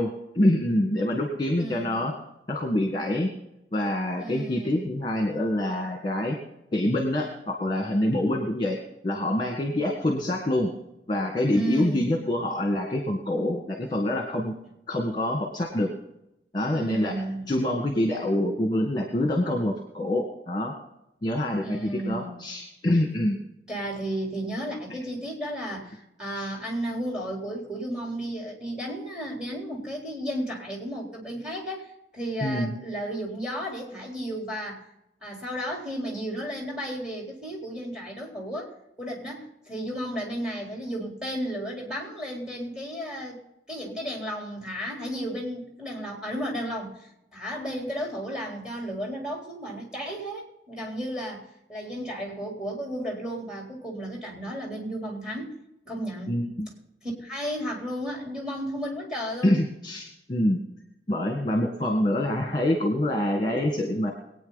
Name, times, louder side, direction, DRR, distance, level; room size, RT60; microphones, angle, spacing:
voice 1, 0.0-2.1 2.5-3.3 3.7-6.4 6.7-8.8 9.0-10.7 11.1-14.5 14.9-15.9 16.5-20.8 21.2-23.4 26.4-26.5 32.4-32.7 56.3-56.7 59.4-60.6 61.1-64.1, left 1 dB, 25° left, 2 dB, 1.7 m, -26 dB
voice 2, 1.6-2.0 4.2-4.9 9.7-9.8 11.5-12.1 16.7-17.5 21.6-22.3 23.7-34.8 35.2-43.4 43.7-55.6 55.9-56.4 57.0-59.6, equal, 5° right, -1 dB, 4.0 m, -33 dB
22.5 x 9.1 x 4.0 m, 0.85 s
head